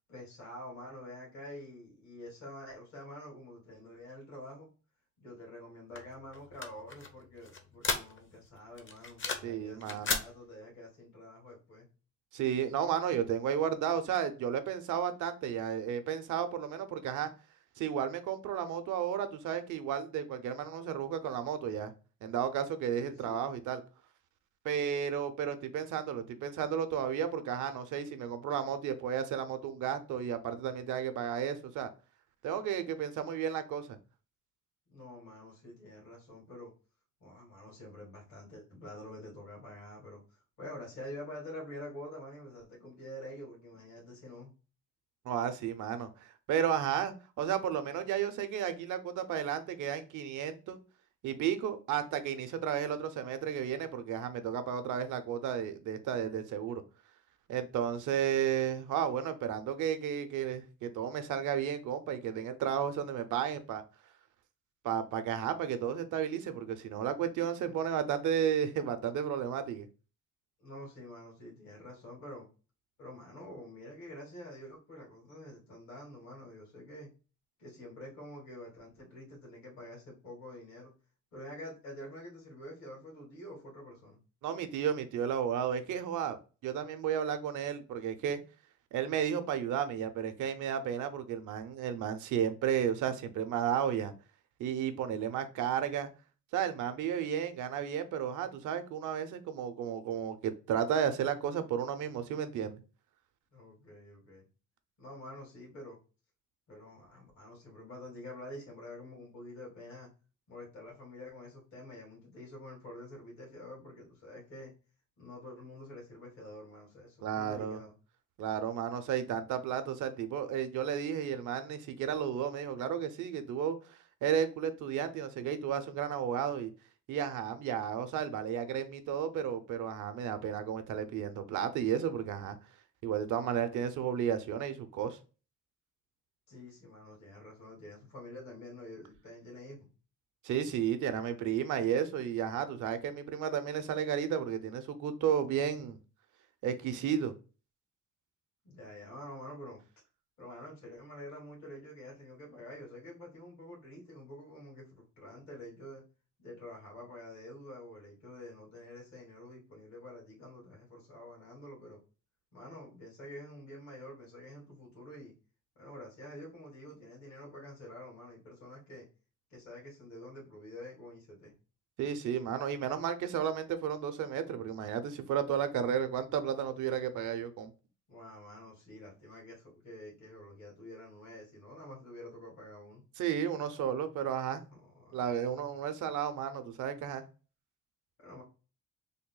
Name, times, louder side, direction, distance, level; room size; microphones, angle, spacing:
voice 1, 0.1-4.7 5.2-11.9 23.0-23.4 34.9-36.7 37.2-44.5 67.6-67.7 70.6-72.5 73.0-77.1 77.6-80.9 81.3-84.2 103.5-104.4 105.0-106.0 106.7-110.1 110.5-114.7 115.2-117.9 136.5-139.9 148.6-149.8 150.4-156.0 156.4-162.0 162.5-165.3 165.8-169.0 169.5-171.5 178.1-183.0 185.0-185.2 188.2-188.4, left 1 dB, 70° left, 2.1 m, -48 dB
sound 1, 5.9-8.5 8.8-9.6 9.8-10.3, left 4 dB, 40° left, 0.8 m, -35 dB
voice 2, 9.4-10.2 12.3-17.3 17.8-21.9 22.2-23.8 24.6-31.9 32.4-34.0 45.3-50.8 51.2-56.8 57.5-63.8 64.8-69.9 84.4-86.4 86.6-88.4 88.9-94.1 94.6-96.1 96.5-102.8 117.2-117.8 118.4-126.7 127.1-132.6 133.0-135.2 140.4-146.0 146.6-147.3 172.0-177.7 183.2-184.6 185.1-187.2, right 9 dB, 80° right, 0.7 m, -33 dB
3.5 x 2.2 x 3.7 m
cardioid pair, 90°, 30 cm